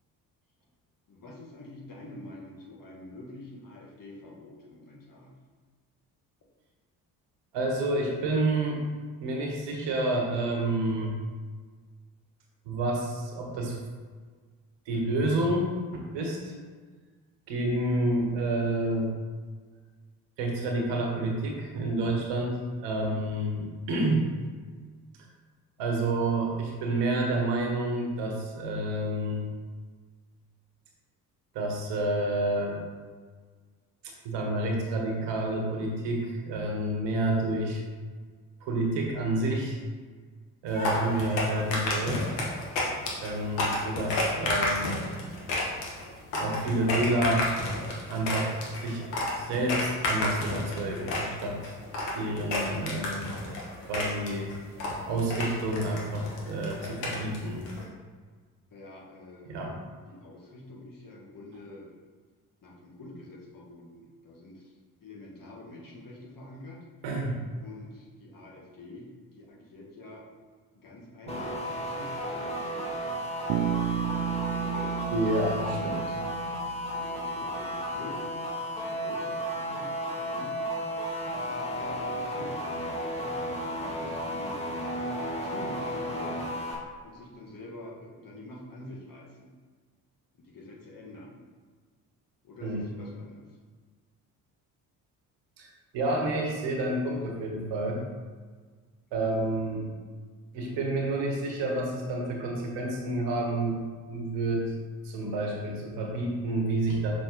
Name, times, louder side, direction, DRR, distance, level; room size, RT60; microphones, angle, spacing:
voice 1, 1.1-5.4 58.7-59.6 60.1-61.9 62.6-66.8 67.6-70.3 70.7-72.4 74.2-75.6 76.9-78.4 78.7-80.9 81.3-83.4 83.8-84.6 85.4-86.5 87.0-89.5 90.3-91.4 92.4-93.4, left 2 dB, 45° left, -3 dB, 1.7 m, -46 dB
voice 2, 7.5-8.9 9.2-11.1 12.6-13.8 14.8-16.5 17.5-19.1 20.4-24.2 25.8-29.5 31.5-32.8 34.0-37.8 38.6-39.8 40.6-42.3 43.2-45.0 46.4-47.4 48.1-49.1 49.3-51.7 52.1-53.2 53.9-54.5 55.1-57.6 59.5-59.7 67.0-67.4 71.3-71.4 75.1-76.0 92.6-92.8 95.6-98.0 99.1-99.9 100.5-103.8 104.1-104.7 105.0-107.1, right 1 dB, 65° right, 0 dB, 1.4 m, -29 dB
sound 1, 40.7-57.9, left 2 dB, 70° left, 1.5 m, -32 dB
sound 2, 71.3-86.7, equal, 15° left, 1.7 m, -33 dB
Bass guitar, 73.5-77.4, right 10 dB, 40° right, 0.5 m, -32 dB
6.2 x 5.0 x 3.0 m, 1.5 s
hypercardioid pair, 50°, 46 cm